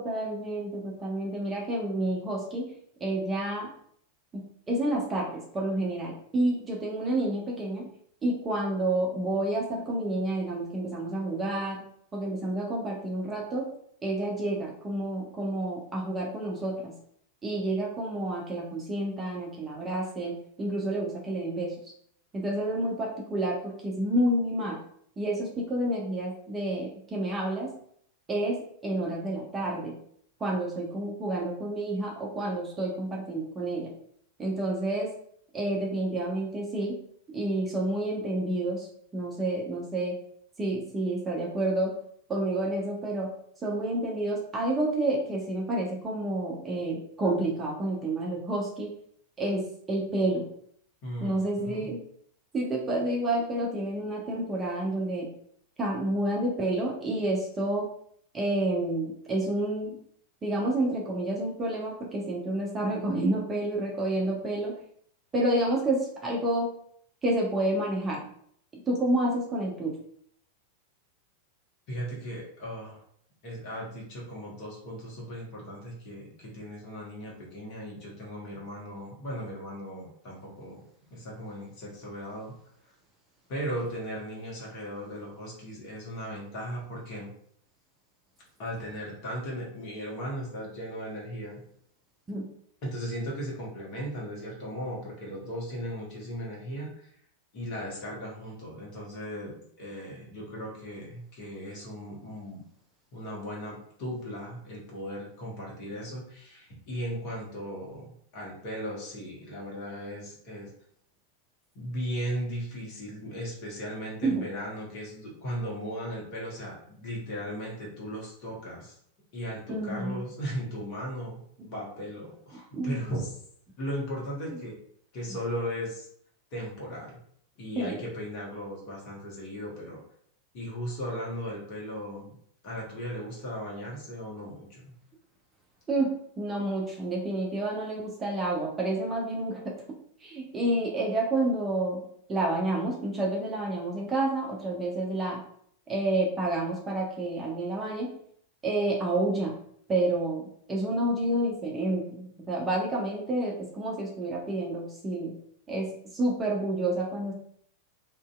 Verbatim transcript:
Totalmente, totalmente. Mira que mi husky, ella es en las tardes, por lo general. Y yo tengo una niña pequeña y cuando voy a estar con mi niña, digamos que empezamos a jugar o que empezamos a compartir un rato, ella llega como, como a jugar con nosotras y llega como a que la consientan, a que la abracen, incluso le gusta que le den besos. Entonces es muy particular porque es muy mimada y esos picos de energía de que me hablas es en horas de la tarde, cuando estoy como jugando con mi hija o cuando estoy compartiendo con ella. Entonces, eh, definitivamente sí, y son muy entendidos, no sé, no sé si, si estás de acuerdo conmigo en eso, pero son muy entendidos. Algo que, que sí me parece como eh, complicado con el tema de los husky es el pelo. No sé Mm, si, si te pasa igual, pero tienen una temporada en donde ca- mudan de pelo y esto eh, es un, digamos, entre comillas, un problema porque siempre uno está recogiendo pelo y recogiendo pelo, pero digamos que es algo que se puede manejar. ¿Tú cómo haces con el tuyo? Fíjate que ah, es- has dicho como dos puntos súper importantes que, que tienes una niña pequeña y yo tengo a mi hermano, bueno, mi hermano tampoco está como en sexto grado, pero tener niños alrededor de los huskies es una ventaja porque al tener tanta, ener- mi hermano está lleno de energía. Mm. Entonces siento que se complementan de cierto modo porque los dos tienen muchísima energía y la descargan juntos. Entonces, eh, yo creo que, que es un, un- una buena dupla el poder compartir eso. Y en cuanto al pelo, sí, la verdad es, es bien difícil, especialmente en verano, que es du- cuando mudan el pelo, o sea, literalmente tú los tocas y al Mm, tocarlos en tu mano va pelo. Pero s- lo importante es que, que solo es temporal y hay sí. que peinarlos bastante seguido, pero y justo hablando del pelo, ¿a la tuya le gusta bañarse o no mucho? Mm, no mucho, en definitiva no le gusta el agua, parece más bien un gato. Y ella cuando la bañamos, muchas veces la bañamos en casa, otras veces la eh, pagamos para que alguien la bañe, eh, aúlla, pero es un aullido diferente. O sea, básicamente es como si estuviera pidiendo auxilio. Es súper bullosa cuando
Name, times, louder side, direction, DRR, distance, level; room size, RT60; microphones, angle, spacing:
voice 1, 0.0-3.7 4.3-7.9 8.2-11.8 12.1-13.7 14.0-16.9 17.4-21.7 22.3-24.8 25.2-27.8 28.3-30.0 30.4-33.9 34.4-35.1 35.5-37.0 37.3-38.9 39.1-40.2 40.6-42.0 42.3-43.3 43.6-48.9 49.4-50.5 51.2-52.0 52.5-55.3 55.8-57.9 58.3-60.0 60.4-64.8 65.3-66.7 67.2-68.3 68.9-70.0 92.3-92.4 114.2-114.4 119.7-120.2 122.7-123.0 124.5-124.6 127.8-128.0 135.9-145.4 145.9-148.2 148.6-149.6 149.9-155.4 155.7-157.3, right 1 dB, 20° right, -2 dB, 0.5 m, -29 dB
voice 2, 51.0-51.9 71.9-73.0 73.4-80.8 81.1-82.5 83.5-87.3 88.6-91.6 92.8-97.1 97.5-102.6 103.1-110.7 111.7-119.0 119.3-123.3 123.8-124.7 125.1-126.1 126.5-127.2 127.6-130.0 130.5-132.3 132.6-134.9, equal, 45° left, -3 dB, 0.9 m, -37 dB
2.5 x 2.1 x 2.3 m, 0.65 s
figure-of-eight pair, 90°, 0 cm